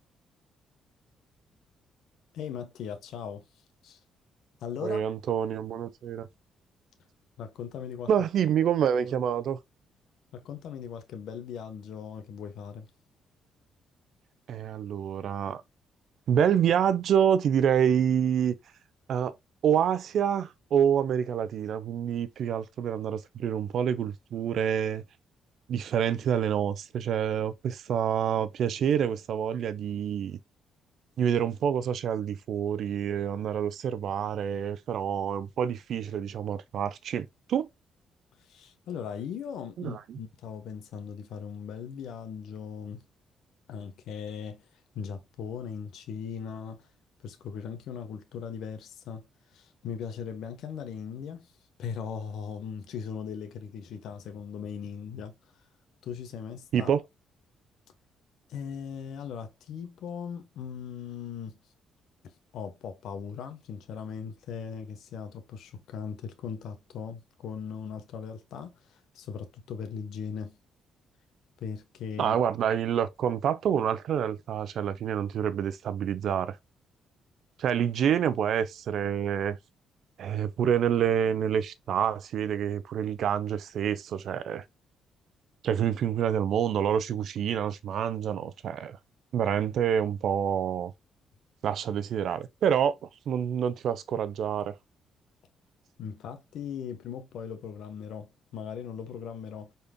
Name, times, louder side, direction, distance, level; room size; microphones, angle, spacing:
voice 1, 2.3-3.5 3.8-4.0 4.6-5.0 7.4-8.1 10.3-12.9 38.4-43.0 43.7-44.7 44.9-46.9 47.2-51.5 51.8-55.4 56.0-56.9 58.5-61.6 62.2-70.6 71.6-72.4 96.0-99.7, left 7 dB, 75° left, 1.1 m, -39 dB
voice 2, 4.8-6.3 8.1-9.6 14.5-15.6 16.3-18.5 19.1-19.3 19.6-25.0 25.7-30.4 31.2-37.7 39.8-40.2 56.7-57.0 72.2-76.6 77.6-79.6 80.2-84.6 85.6-89.0 89.3-90.9 91.6-93.0 93.3-94.8, right 8 dB, 70° right, 0.7 m, -27 dB
5.0 x 4.2 x 2.2 m
cardioid pair, 90°, 0 cm